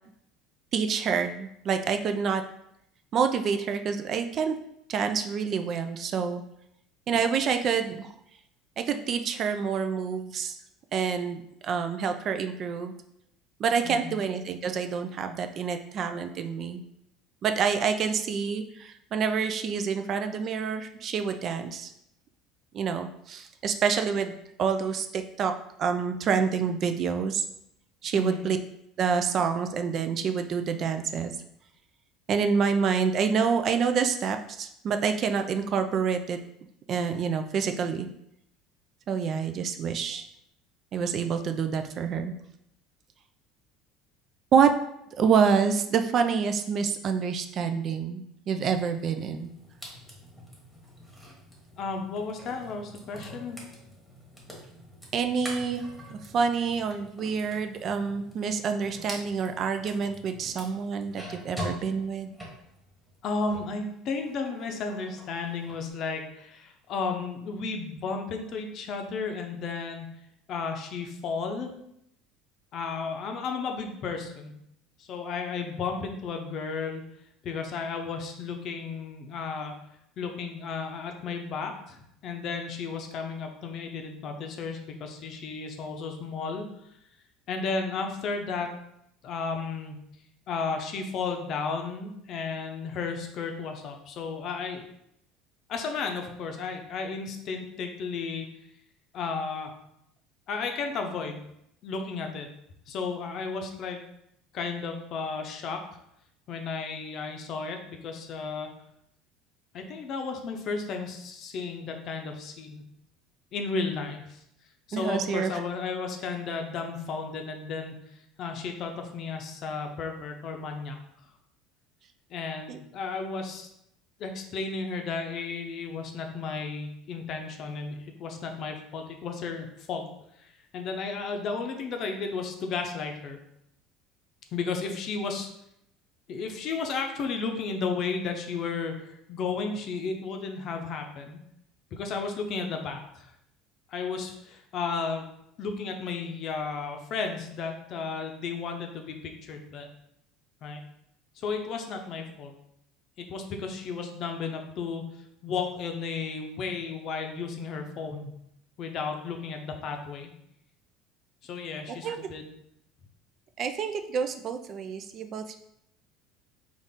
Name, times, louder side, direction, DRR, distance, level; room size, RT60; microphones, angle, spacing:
voice 1, 0.7-2.4 3.1-4.5 4.9-6.4 7.1-8.1 8.8-10.6 10.9-12.9 13.6-16.8 17.4-21.9 22.7-25.5 25.8-27.4 28.0-28.6 29.0-31.3 32.3-36.4 36.9-38.1 39.1-40.3 40.9-42.3 44.5-44.7 45.1-49.5 55.1-55.8 56.1-62.3 114.9-115.6 122.7-122.8 162.0-162.2 163.6-165.6, right 6 dB, 45° right, 7 dB, 0.3 m, -27 dB
voice 2, 13.8-14.2 28.1-28.4 51.8-53.6 63.2-70.1 70.5-71.7 72.7-74.5 75.0-77.0 77.4-79.7 80.2-86.6 87.5-88.7 89.2-90.0 90.5-94.8 95.7-98.5 99.1-99.7 100.5-101.5 101.8-102.5 102.9-104.0 104.5-105.8 106.5-108.7 109.7-112.8 113.5-114.4 114.9-118.0 118.4-121.0 122.3-123.7 124.2-130.0 130.4-130.5 130.7-133.4 134.5-135.5 136.3-141.4 141.9-143.3 143.9-145.3 145.6-149.9 150.6-150.8 151.4-152.5 153.2-155.0 155.4-158.3 158.8-160.3 161.4-162.5, left 4 dB, 50° left, 4 dB, 0.6 m, -33 dB
sound 1, 48.6-63.8 64.1-65.8, equal, ahead, 1.1 m, -45 dB
4.0 x 2.4 x 3.6 m, 0.77 s
supercardioid pair, 115°, 0 cm